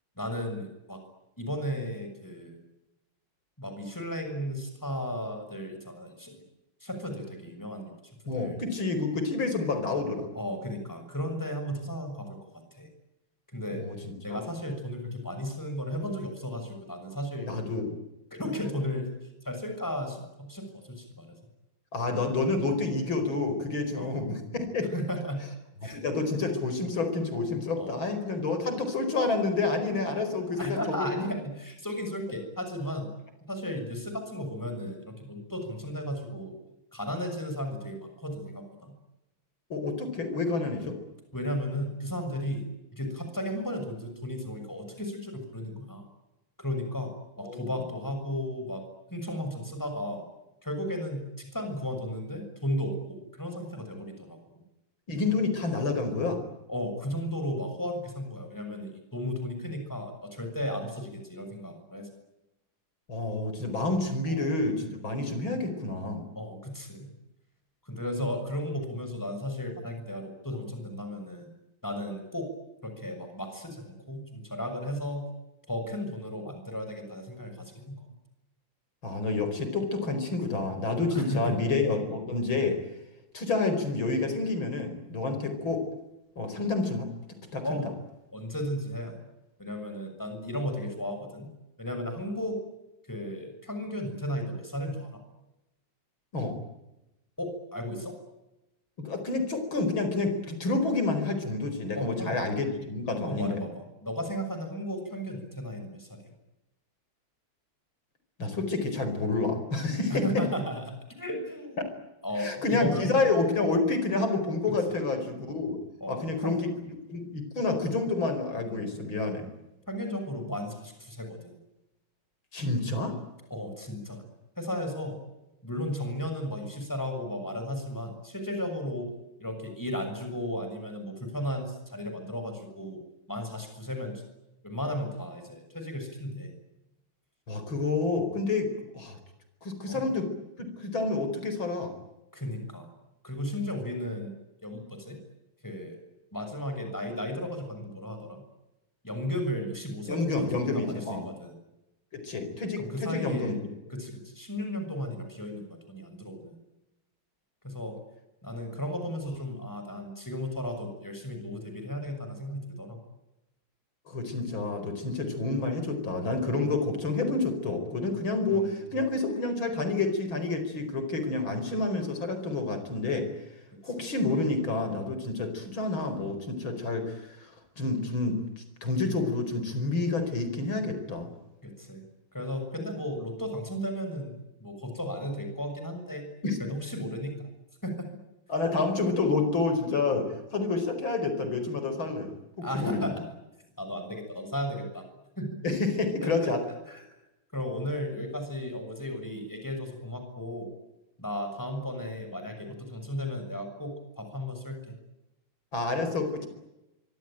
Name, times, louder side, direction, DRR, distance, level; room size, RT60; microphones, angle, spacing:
voice 1, 0.2-1.0 1.4-2.6 3.6-6.4 6.8-7.9 8.3-8.6 10.3-12.9 13.5-13.8 14.2-17.5 18.3-19.1 19.4-21.4 23.9-24.2 24.9-25.5 25.8-26.2 27.7-28.0 30.6-33.1 33.5-36.5 36.9-38.9 41.3-42.7 42.9-46.0 46.6-47.1 47.4-48.8 49.1-50.2 50.6-54.6 56.7-62.1 64.3-64.4 66.3-67.1 67.8-71.5 71.8-72.5 72.8-75.3 75.7-78.0 81.1-81.6 85.4-85.6 87.6-87.9 88.3-89.2 89.6-91.5 91.8-92.6 93.1-95.2 97.4-98.2 101.9-102.4 103.2-106.3 110.1-111.8 112.2-113.1 114.9-115.0 116.0-116.5 118.7-118.9 119.9-121.6 123.5-124.2 124.6-125.2 125.6-129.1 129.4-133.0 133.3-134.1 134.6-136.5 139.8-140.1 142.3-142.9 143.2-144.3 144.6-145.2 145.6-146.0 146.3-148.4 149.0-151.5 152.8-153.6 153.9-156.6 157.6-158.0 158.4-163.0 168.5-168.9 169.1-169.2 173.8-174.1 181.6-182.0 182.3-186.3 186.6-187.5 187.8-188.1 192.6-193.2 193.8-195.0 195.4-195.6 196.2-196.5 196.9-197.0 197.5-200.7 201.2-204.9, left 1 dB, 10° left, 6 dB, 6.8 m, -35 dB
voice 2, 8.3-10.3 13.7-14.5 17.4-18.0 21.9-24.9 25.9-31.1 39.7-41.0 47.4-47.6 55.1-56.4 63.1-66.2 79.0-82.8 83.3-85.8 86.4-87.1 87.5-87.8 96.3-96.6 99.0-103.6 108.4-110.4 112.4-115.8 116.1-116.7 117.1-119.5 122.5-123.2 137.5-139.2 139.6-140.3 140.6-141.9 150.1-151.2 152.1-153.7 164.1-173.3 173.8-181.3 186.4-186.6 188.5-193.1 195.6-196.6 205.7-206.5, left 3 dB, 85° left, 8 dB, 5.5 m, -29 dB
25.5 x 25.0 x 9.1 m, 0.93 s
omnidirectional pair, 2.1 m